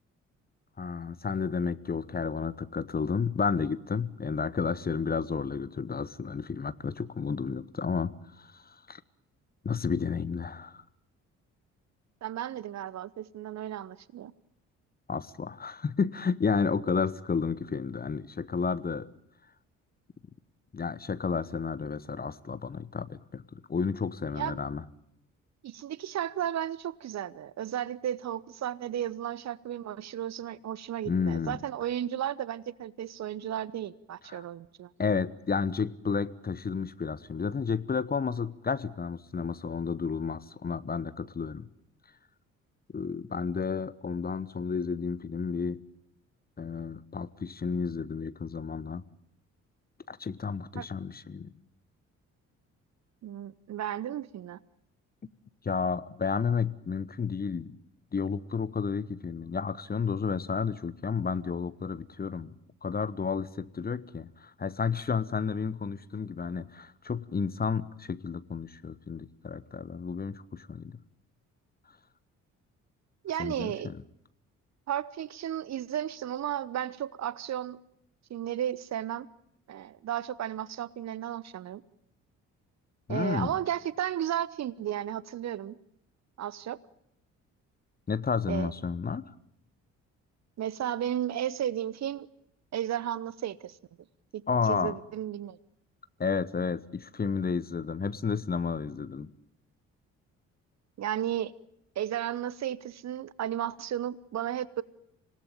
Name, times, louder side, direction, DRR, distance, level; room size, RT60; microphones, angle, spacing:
voice 1, 0.8-9.0 9.6-10.8 15.1-19.1 20.7-24.8 31.0-31.6 34.3-34.4 35.0-41.7 42.9-45.8 46.6-49.0 50.1-51.5 55.6-57.8 58.1-62.5 62.8-71.0 73.4-74.0 83.1-83.5 88.1-89.3 94.5-95.0 96.2-99.3, left 5 dB, 25° left, 16 dB, 1.0 m, -31 dB
voice 2, 12.2-14.3 24.3-24.6 25.6-34.9 50.7-50.9 53.2-54.6 73.2-73.9 74.9-77.8 78.3-79.3 79.7-81.8 83.1-85.8 86.4-86.8 88.5-88.7 90.6-92.3 92.7-93.8 94.3-94.4 94.7-95.6 101.0-101.5 102.0-104.8, right 11 dB, 40° right, 21 dB, 0.9 m, -34 dB
26.5 x 18.0 x 9.1 m, 0.77 s
figure-of-eight pair, 45°, 40 cm